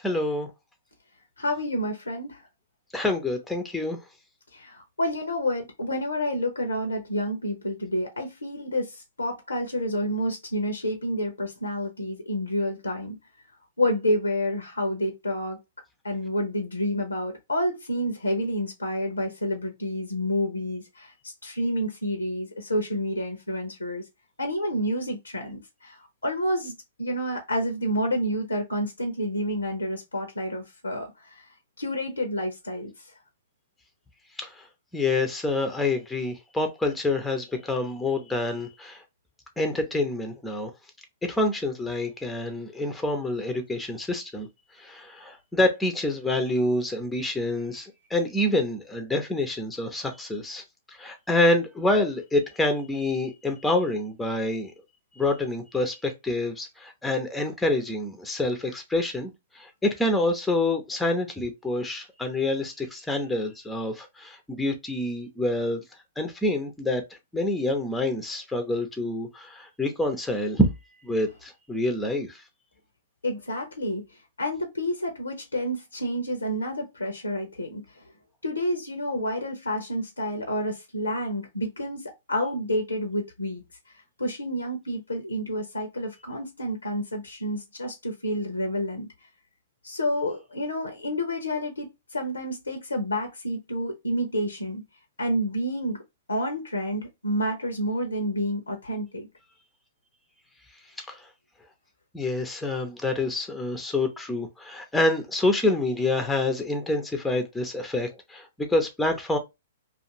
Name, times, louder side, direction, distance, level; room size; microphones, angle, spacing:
voice 1, 0.0-0.5 2.9-4.0 34.4-34.5 34.9-39.0 39.6-40.7 41.2-44.5 44.8-50.6 51.0-54.7 55.2-59.3 59.6-65.8 66.2-67.0 67.3-70.7 71.0-72.4 101.0-101.2 102.1-109.4, left 2 dB, 5° left, 0.5 m, -27 dB
voice 2, 1.4-2.4 4.5-13.2 13.8-15.6 16.0-24.1 24.4-31.5 31.8-33.1 73.2-74.0 74.4-78.0 78.4-83.6 84.2-89.1 89.8-94.8 95.2-96.0 96.3-99.3, equal, 85° left, 0.6 m, -29 dB
2.5 x 2.4 x 2.8 m
figure-of-eight pair, 110°, 0 cm